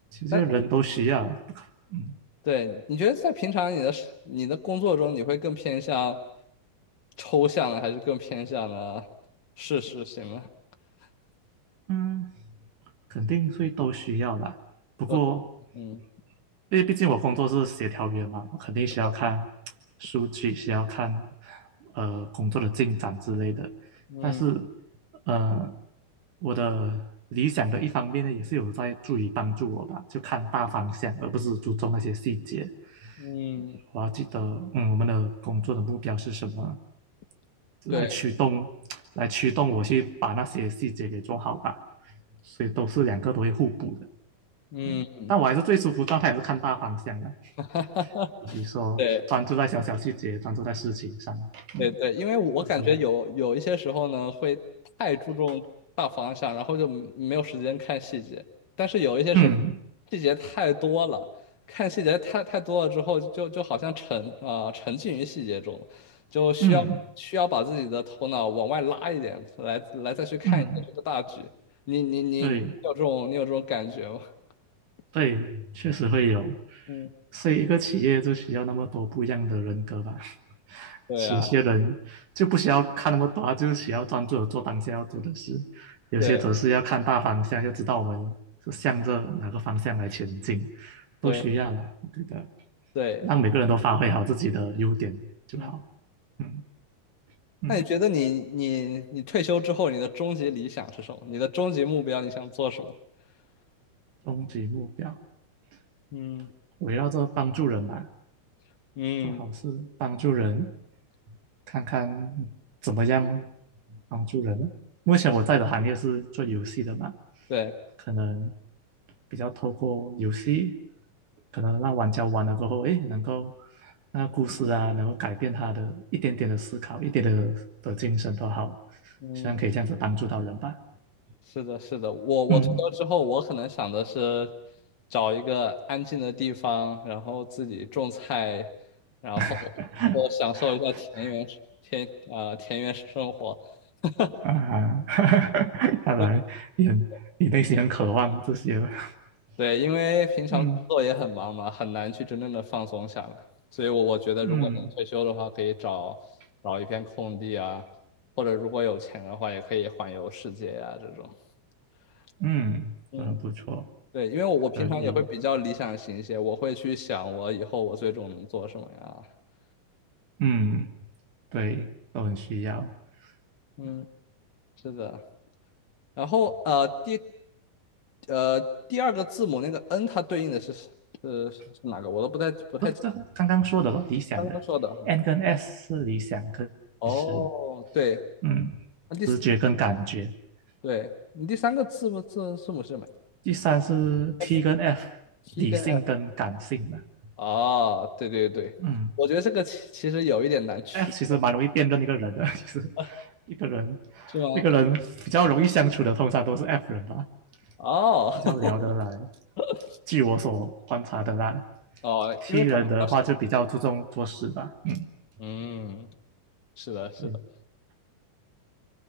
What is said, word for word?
其实人都是一样的。对，你觉得在平常你的你的工作中，你会更偏向抽象的，还是更偏向的事实性的？嗯，肯定会都需要啦。不过，嗯，因为毕竟我工作是协调员嘛，我肯定需要看数据，需要看呃工作的进展之类的。但是，呃，我的理想的一方面呢，也是有在注意帮助我吧，就看大方向，而不是注重那些细节。嗯，我要记得，嗯，我们的工作的目标是什么，来驱动，来驱动我去把那些细节给做好吧。所以都是两个都会互补的。嗯，但我还是最舒服状态，还是看大方向的。比如说，专注在小小细节，专注在事情上。对对，因为我感觉有有一些时候呢，会太注重大方向，然后就没有时间看细节。但是有一些是细节太多了，嗯、看细节太太多了之后，就就好像沉啊、呃、沉浸于细节中，就需要、嗯、需要把自己的头脑往外拉一点，来来再去看一下这个大局。嗯、你你你有这种你有这种感觉吗？对，确实会有。嗯，所以一个企业就需要那么多不一样的人格吧。对啊。有些人就不需要看那么多，就是需要专注的做当下要做的事。有些则是要看大方向，要知道我们是向着哪个方向来前进，都需要的，对的。对。让每个人都发挥好自己的优点就好。嗯。那你觉得你你你退休之后，你的终极理想是什么？你的终极目标你想做什么？终极目标，嗯，围绕着帮助人吧，嗯，做好事，帮助人，看看怎么样帮助人。目前我在的行业是做游戏的嘛，对，可能比较透过游戏，可能让玩家玩了过后，哎，能够那个故事啊，能够改变他的一点点的思考，一点点 的, 的精神都好，希望可以这样子帮助到人吧。是的，是的，我我退休之后，我可能想的是找一个安静的地方，然后自己种菜，然后我享受一下田园田呃田园生活。啊，看来你很你内心很渴望这些。对，因为平常工作也很忙嘛，很难去真正的放松下来，所以我我觉得如果能退休的话，可以找找一片空地啊。或者如果有钱的话，也可以环游世界呀、啊，这种。嗯，很不错。对，因为我我平常也会比较理想型一些，我会去想我以后我最终能做什么呀。嗯，对，都很需要。嗯，是的。然后呃第呃第二个字母那个 N 它对应的是是是哪个？我都不太不太记得。刚刚说的理想的。刚刚说的。N 跟 S 是理想跟。哦，对，嗯，直觉跟感觉。对，你第三个字母字字母是什么？第三是 T 跟 F， 理性跟感性的。哦，对对对，嗯，我觉得这个其实有一点难区。F 其实蛮容易辨认一个人的，其实一个人，是吗？一个人比较容易相处的，通常都是 F 人吧。哦，比较聊得来，据我所观察的啦。哦 ，T 人的话就比较注重做事吧，嗯。嗯。是的，是的。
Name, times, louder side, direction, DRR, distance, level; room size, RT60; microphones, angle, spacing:
voice 1, 0.1-1.7 1.9-2.2 11.9-12.3 13.1-14.6 15.0-15.4 16.7-19.5 20.0-23.7 24.2-24.7 25.3-25.7 26.4-27.1 27.3-32.7 33.0-33.2 33.9-36.8 37.9-41.8 42.5-44.1 44.8-45.0 45.3-47.3 48.5-49.0 49.3-51.9 52.8-53.0 59.3-59.7 66.6-67.0 70.4-70.8 72.4-72.8 75.1-76.8 77.3-80.4 80.7-88.4 88.7-92.5 93.2-95.8 96.4-96.6 97.6-97.8 104.3-105.2 106.8-108.1 109.2-110.7 111.7-112.5 112.8-113.4 114.1-114.7 115.1-117.2 118.1-118.5 119.3-120.8 121.5-123.5 123.8-128.8 129.4-130.8 132.5-132.8 139.4-140.2 140.6-140.7 144.4-147.1 147.4-149.1 150.5-150.8 154.4-154.9 162.4-163.9 164.8-165.2 170.4-170.9 171.5-172.9 182.8-184.6 185.1-186.7 187.1-187.5 188.4-188.8 189.3-190.3 193.5-195.1 195.6-197.0 198.8-199.1 200.9-202.9 203.5-207.3 208.4-209.3 210.1-211.6 212.4-215.1 217.2-217.4, right 5 dB, 70° right, 8 dB, 3.0 m, -26 dB
voice 2, 2.4-6.2 7.2-9.1 9.6-10.5 15.1-15.2 15.8-16.0 19.0-19.2 24.1-24.4 33.2-33.8 37.9-38.1 44.7-45.3 47.6-48.6 49.0-49.3 51.8-54.6 55.0-55.6 56.0-58.4 58.8-59.4 60.1-61.2 61.7-66.0 66.3-66.9 67.2-70.7 71.1-71.5 71.9-74.3 76.9-77.1 81.1-81.5 86.2-86.5 91.2-91.4 93.0-93.3 95.6-95.7 97.7-102.9 106.1-106.5 109.0-109.4 117.5-117.7 129.2-129.6 131.6-134.5 135.1-138.7 139.2-139.4 140.1-141.6 141.9-143.6 144.0-144.3 149.6-153.4 153.8-154.7 155.0-156.1 156.6-157.8 158.4-161.3 163.1-163.4 164.1-169.2 173.8-174.1 174.8-175.2 176.2-177.2 178.3-180.9 181.2-182.9 184.4-185.1 187.0-188.2 189.1-189.3 190.8-193.1 194.4-194.5 195.6-196.0 197.4-198.7 199.2-201.0 203.0-203.1 204.3-204.7 207.8-208.8 209.6-209.8 212.0-213.1 215.4-216.1 216.8-217.1, left 8 dB, 45° left, 6 dB, 1.7 m, -28 dB
28.5 x 23.5 x 7.2 m, 0.69 s
omnidirectional pair, 3.8 m